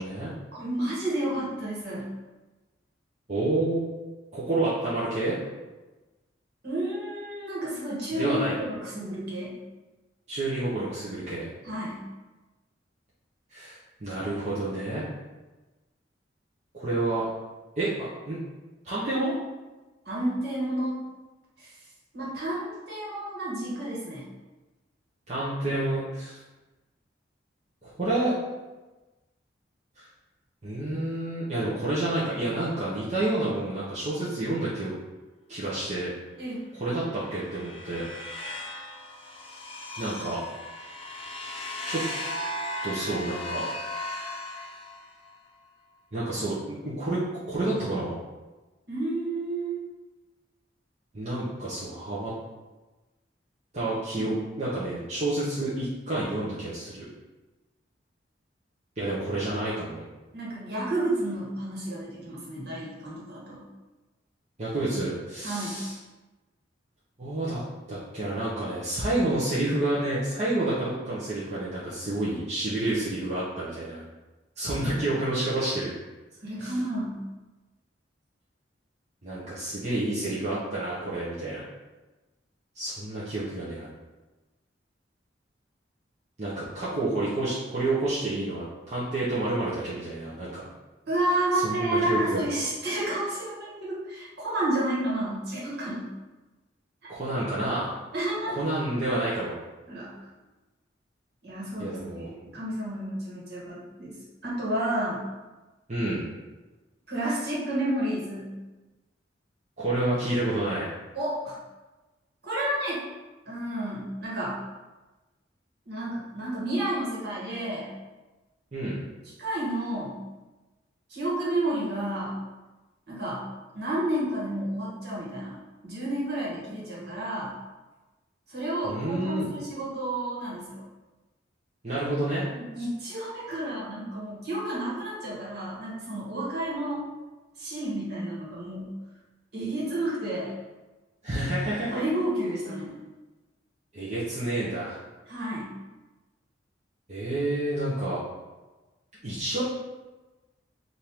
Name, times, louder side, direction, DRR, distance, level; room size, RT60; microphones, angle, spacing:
voice 1, 0.0-0.3 3.3-3.9 4.3-5.3 8.1-8.6 10.3-11.5 13.5-15.0 16.7-17.3 17.8-18.4 18.8-19.3 25.3-26.4 27.8-28.3 30.0-30.1 30.6-34.9 35.5-36.1 36.7-38.0 40.0-40.4 41.8-42.0 42.8-43.6 46.1-47.2 47.5-48.1 51.1-52.3 53.7-57.1 59.0-60.0 64.6-65.9 67.2-67.6 67.9-74.0 74.6-75.9 76.6-76.7 79.2-81.6 82.7-83.9 86.4-90.6 91.5-92.4 97.1-97.9 98.5-99.5 101.8-102.3 105.9-106.2 109.8-110.9 118.7-119.0 128.8-129.5 131.8-132.4 141.2-142.0 143.9-145.0 147.1-148.2 149.2-149.6, right 2 dB, 40° right, -9 dB, 0.8 m, -29 dB
voice 2, 0.5-2.1 6.6-9.6 11.6-12.0 20.0-21.0 21.6-21.7 22.1-24.3 36.4-36.7 48.9-49.8 60.3-63.6 65.4-65.9 74.8-75.0 76.4-77.2 91.1-96.1 97.0-97.1 98.1-98.6 99.9-100.3 101.4-104.2 104.4-105.2 107.1-108.6 111.1-111.6 112.4-113.0 113.4-114.6 115.9-117.9 119.4-120.2 121.1-122.4 123.1-123.5 123.7-125.6 125.8-127.6 128.5-130.8 132.5-137.0 137.6-139.0 139.5-140.5 141.9-142.9 145.3-145.7, right 1 dB, 60° right, -6 dB, 1.5 m, -31 dB
sound 1, 37.0-45.3, left 1 dB, 30° left, 0.5 m, -37 dB
3.5 x 2.6 x 4.5 m, 1.2 s
head